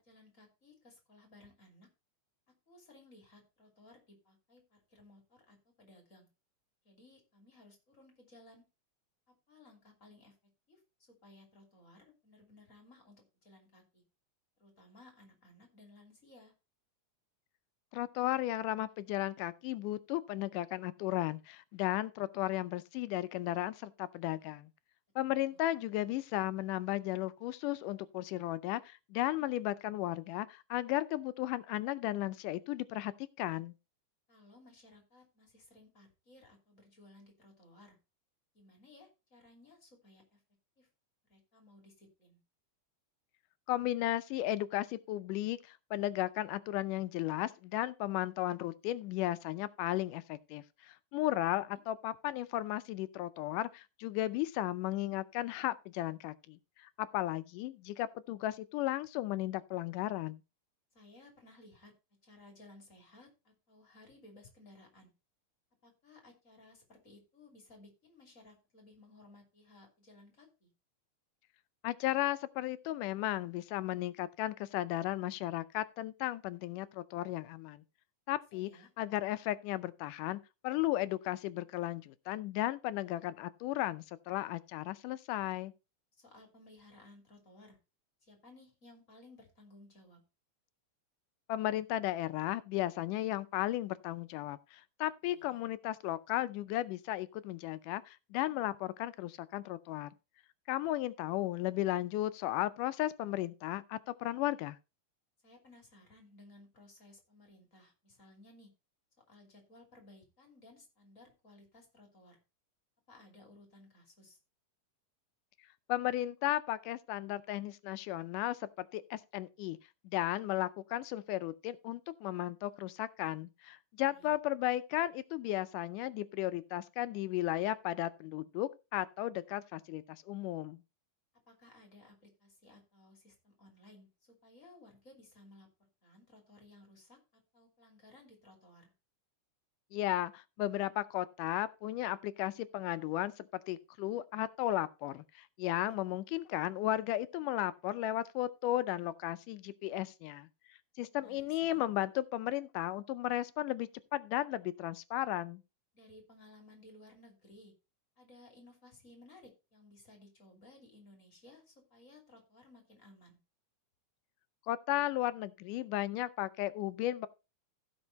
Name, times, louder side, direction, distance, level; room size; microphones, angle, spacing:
voice 1, 0.0-1.9 2.7-6.3 6.8-8.6 9.3-10.3 10.7-14.0 14.6-16.5 25.2-25.6 34.3-38.0 38.5-40.4 40.8-40.9 41.3-42.4 51.2-51.4 51.6-51.8 60.9-61.9 62.2-65.1 65.8-70.7 78.5-78.9 86.1-87.8 88.2-90.2 95.2-95.6 105.4-108.7 109.3-112.4 113.1-114.4 124.0-124.3 131.5-137.2 137.5-138.9 145.7-146.3 151.1-151.8 155.9-157.7 158.2-163.4, left 2 dB, 25° left, 3.0 m, -59 dB
voice 2, 17.9-24.7 25.2-33.1 33.4-33.7 43.7-60.4 71.8-77.8 78.3-78.7 79.0-85.7 91.5-100.1 100.7-104.8 115.9-119.8 120.0-130.8 139.9-150.5 151.0-155.6 164.7-167.3, left 15 dB, 85° left, 2.2 m, -35 dB
15.5 x 5.3 x 4.0 m
omnidirectional pair, 3.6 m